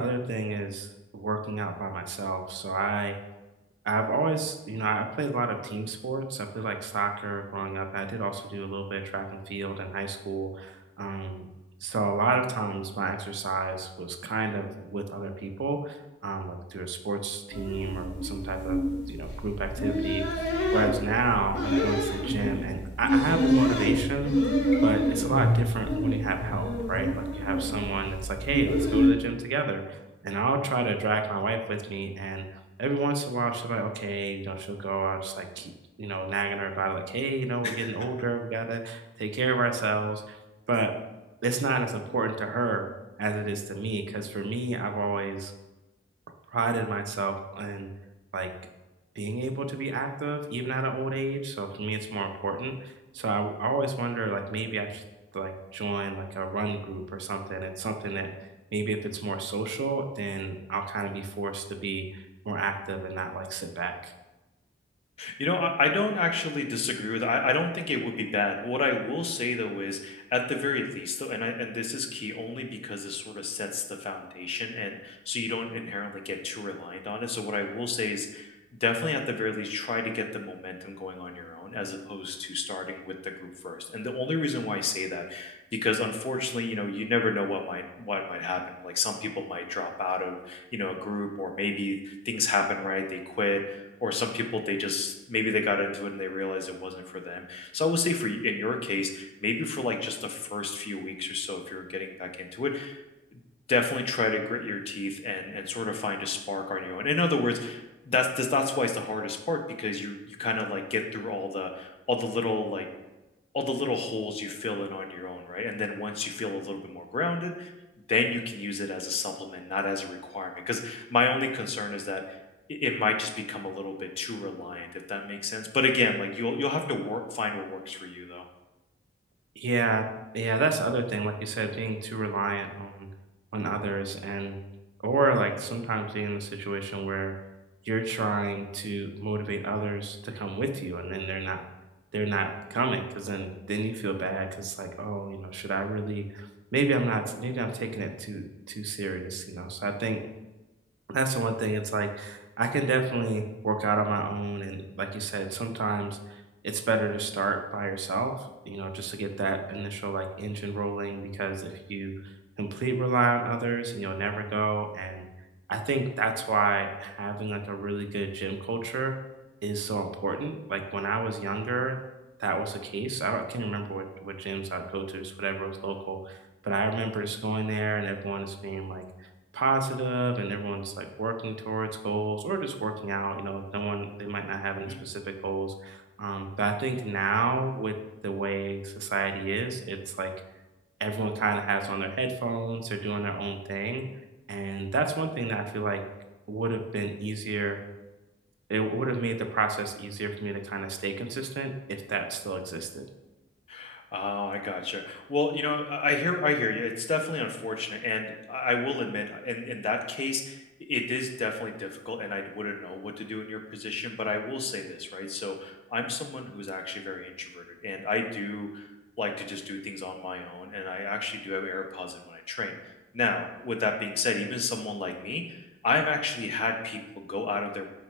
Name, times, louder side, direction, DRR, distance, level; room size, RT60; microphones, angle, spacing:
voice 1, 0.0-3.2 3.8-11.5 11.8-18.8 19.1-20.4 20.7-24.3 24.8-35.7 36.0-40.4 40.7-40.9 41.4-42.9 43.2-45.5 46.5-47.9 48.3-48.5 49.2-55.0 55.3-64.1 129.6-130.1 130.3-133.1 133.5-134.6 135.0-137.3 137.8-141.6 142.1-146.5 146.7-150.2 151.1-165.3 165.7-169.1 169.6-172.0 172.4-176.4 176.6-188.0 188.2-190.3 191.0-194.1 194.5-196.0 196.5-197.8 198.7-203.1, right 3 dB, 75° right, 7 dB, 0.4 m, -30 dB
sound 1, 17.5-29.1, equal, 75° left, 0.6 m, -27 dB
voice 2, 65.2-103.0 103.7-112.9 113.5-117.7 118.1-122.4 122.7-128.4 184.9-185.0 203.7-218.9 219.2-227.9, left 3 dB, 35° left, 5 dB, 0.3 m, -30 dB
4.0 x 2.1 x 4.3 m, 1.0 s
head